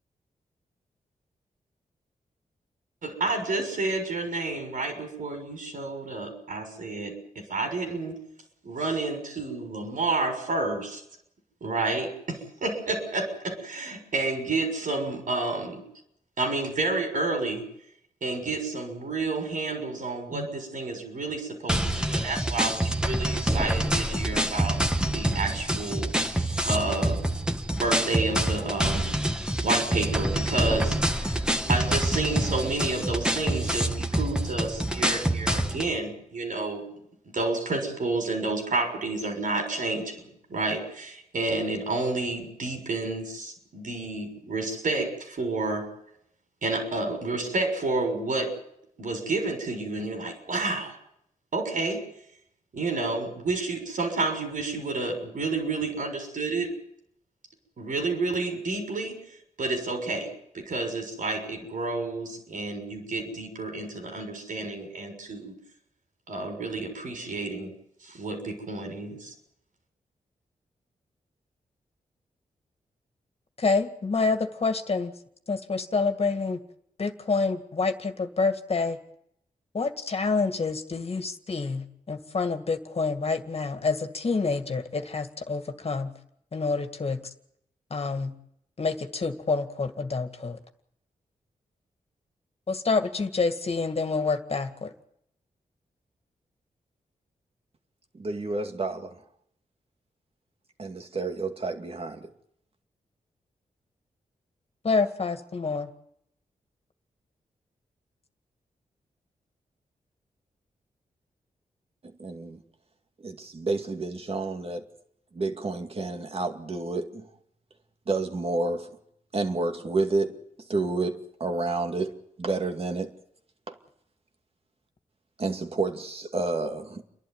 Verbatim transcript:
I just said your name right before you showed up. I said, if I didn't run into Lamar first, right, and get some, um, I mean, very early, and get some real handles on what this thing is really supposed to do. And that's why I was really excited to hear about the actual uh, birthday of the um, white paper, because I've just seen so many of those things just be proved to us here and here again. You know, those principles and those properties are not changing, right? And it only deepens the respect for and uh, respect for what was given to you, and you're like, wow, okay, you know, wish you sometimes you wish you would have really, really understood it really, really deeply, but it's okay because it's like it grows and you get deeper into the understanding and to uh, really appreciating what Bitcoin is. Okay, my other questions, since we're celebrating Bitcoin white paper birthday, what challenges do you see in front of Bitcoin right now as a teenager it has to overcome in order to ex- um, make it to quote unquote adulthood? We'll start with you, J C, and then we'll work backward. The U S dollar and the stereotype behind it. Clarify some more. And it's basically been shown that Bitcoin can outdo it, does more, and works with it, through it, around it, better than it, and supports uh,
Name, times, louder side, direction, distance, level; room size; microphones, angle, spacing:
voice 1, 3.0-8.1 8.6-11.0 11.6-15.8 16.4-17.6 18.2-24.8 25.1-27.2 27.8-29.1 29.6-31.4 31.7-36.8 37.3-45.9 46.6-48.6 49.0-51.0 51.5-52.0 52.7-56.7 57.8-59.2 59.6-65.5 66.3-67.7 68.0-69.3, right 3 dB, 70° right, 6.7 m, -30 dB
sound 1, 21.7-35.9, right 1 dB, 5° right, 1.8 m, -26 dB
voice 2, 73.6-75.1 75.5-76.6 77.0-79.0 79.7-86.1 86.5-87.2 87.9-88.3 88.8-90.6 92.7-94.9 104.8-105.9, left 4 dB, 45° left, 2.1 m, -27 dB
voice 3, 98.1-99.2 100.8-102.3 112.0-112.6 113.2-114.9 115.3-117.3 118.1-119.0 119.3-123.1 123.7-123.8 125.4-127.0, right 3 dB, 45° right, 2.3 m, -30 dB
29.5 x 11.5 x 9.7 m
cardioid pair, 80°, 14 cm